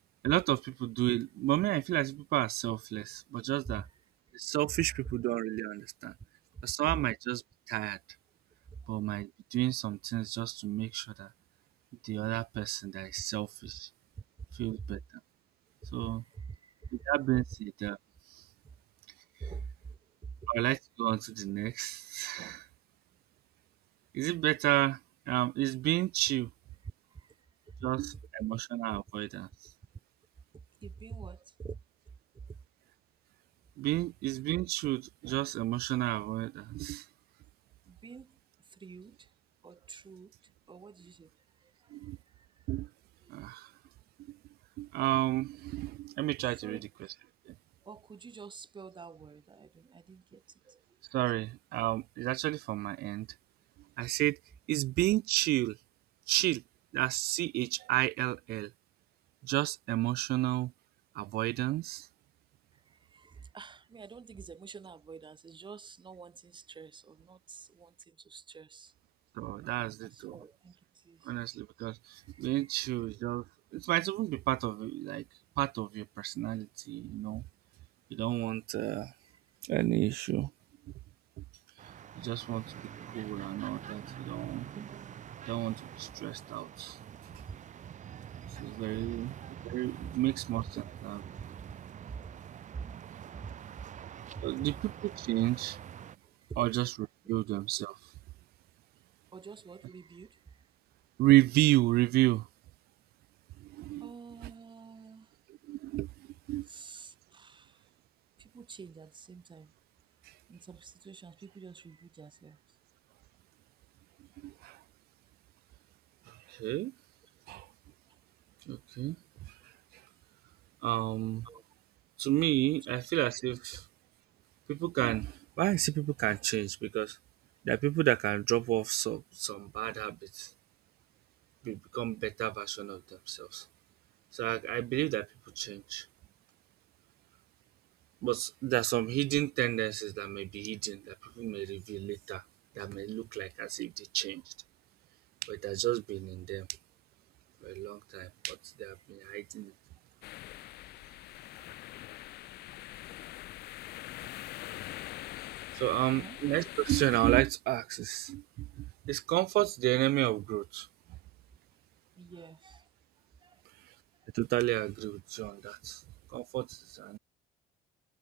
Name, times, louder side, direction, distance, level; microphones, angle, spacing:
voice 1, 0.2-3.8 4.3-6.1 6.6-7.4 7.7-8.0 8.9-11.3 12.0-13.9 14.5-15.0 15.9-16.2 17.1-18.0 18.3-18.5 20.5-22.7 24.1-25.0 25.3-26.5 27.8-29.7 33.8-37.1 41.9-42.2 42.7-42.9 43.3-43.7 44.8-46.8 47.5-47.6 51.1-53.3 54.0-54.4 54.7-55.8 56.3-56.6 56.9-58.7 59.4-60.7 61.1-62.1 69.4-70.4 71.3-73.4 73.7-75.2 75.6-77.4 78.1-79.1 79.6-80.5 82.2-82.6 83.1-84.7 85.5-87.0 88.5-89.3 89.6-91.2 94.4-94.7 95.0-95.8 96.6-96.9 97.3-98.1 101.2-102.5 103.6-104.1 105.7-106.1 106.5-106.7 110.2-110.3 114.4-114.8 116.3-116.9 117.5-117.7 118.7-119.2 119.5-120.0 120.8-121.5 122.2-123.8 124.7-127.2 127.6-130.5 131.6-133.7 134.3-135.3 135.6-136.1 138.2-142.4 142.8-144.5 145.4-146.7 147.6-149.7 155.4-155.5 155.7-160.9 163.9-164.0 164.3-166.0 166.3-167.2, right 17 dB, 70° right, 0.5 m, -32 dB
voice 2, 3.6-4.0 4.5-5.1 6.5-7.0 16.0-17.4 19.4-20.0 27.1-27.3 28.4-28.5 30.5-31.8 32.5-32.6 37.9-38.4 38.7-39.3 39.6-40.3 40.7-41.3 41.9-42.0 42.4-42.5 43.2-43.3 46.5-46.9 47.8-50.8 63.1-68.9 70.0-71.3 72.2-73.0 87.5-87.6 92.7-92.9 93.4-93.5 96.5-96.7 99.3-100.4 104.0-105.3 106.6-107.8 108.4-109.7 110.5-112.6 121.4-121.6 122.8-122.9 123.5-123.6 155.8-156.4 162.2-162.9 163.4-163.6, right 5 dB, 30° right, 1.3 m, -47 dB
sound 1, 81.8-96.2, right 9 dB, 45° right, 1.4 m, -46 dB
Seaside Waves, 150.2-157.4, left 16 dB, 70° left, 0.6 m, -44 dB
cardioid pair, 110°, 17 cm